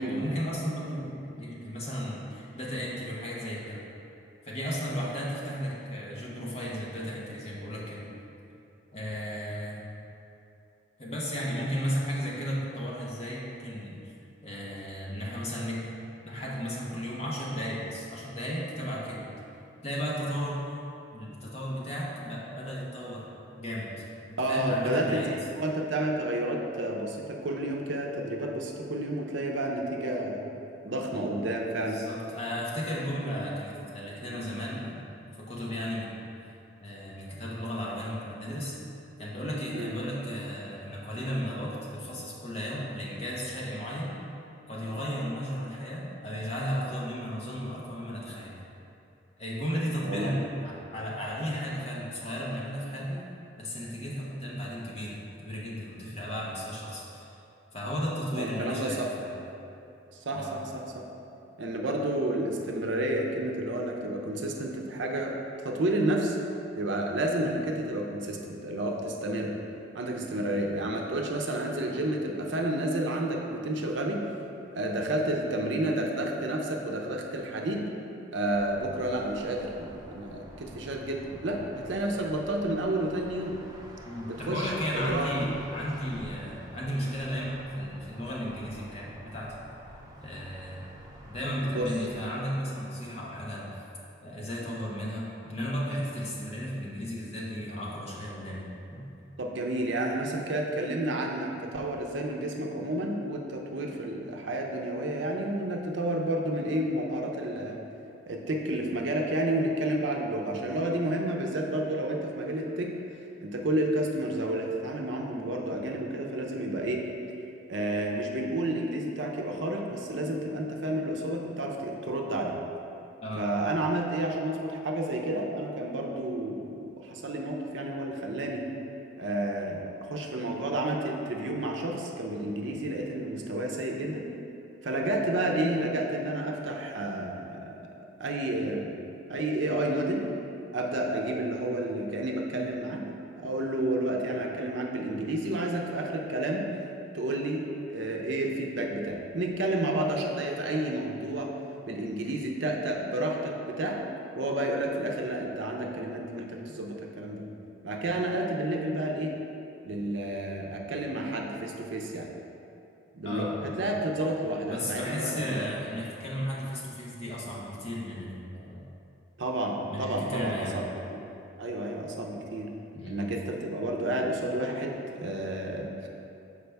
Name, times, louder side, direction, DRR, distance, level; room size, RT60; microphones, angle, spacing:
voice 1, 0.0-3.8 4.5-8.1 8.9-9.8 11.0-14.0 14.4-15.8 16.2-19.3 19.8-20.8 21.1-25.3 31.1-31.2 31.8-35.1 35.4-36.2 36.8-38.8 39.2-44.1 44.7-48.5 49.4-53.2 53.6-57.3 57.7-59.3 60.3-60.5 84.0-89.5 90.2-90.9 91.3-93.9 94.2-99.1 123.2-123.5 163.2-163.8 164.6-168.8 169.9-170.8 172.9-173.2, equal, 30° left, -4 dB, 0.9 m, -34 dB
voice 2, 24.4-30.5 30.8-32.0 39.7-39.9 50.0-50.3 58.3-59.1 60.2-61.1 61.6-65.4 65.6-66.4 66.8-69.6 69.9-74.2 74.7-77.9 78.3-83.6 84.3-85.3 91.7-91.9 99.4-107.8 108.3-113.0 113.4-117.1 117.7-122.6 123.4-128.7 129.2-134.3 134.8-137.8 138.2-139.0 139.3-140.3 140.7-143.0 143.3-146.7 147.1-151.5 151.9-154.0 154.4-157.4 157.8-159.3 159.8-162.3 163.1-165.7 169.4-170.8 171.1-171.2 171.6-172.7 173.1-176.1, right 1 dB, 70° right, 1 dB, 0.6 m, -30 dB
sound 1, 78.5-92.3, right 1 dB, 20° right, 0.5 m, -48 dB
6.7 x 4.9 x 3.4 m, 2.7 s
head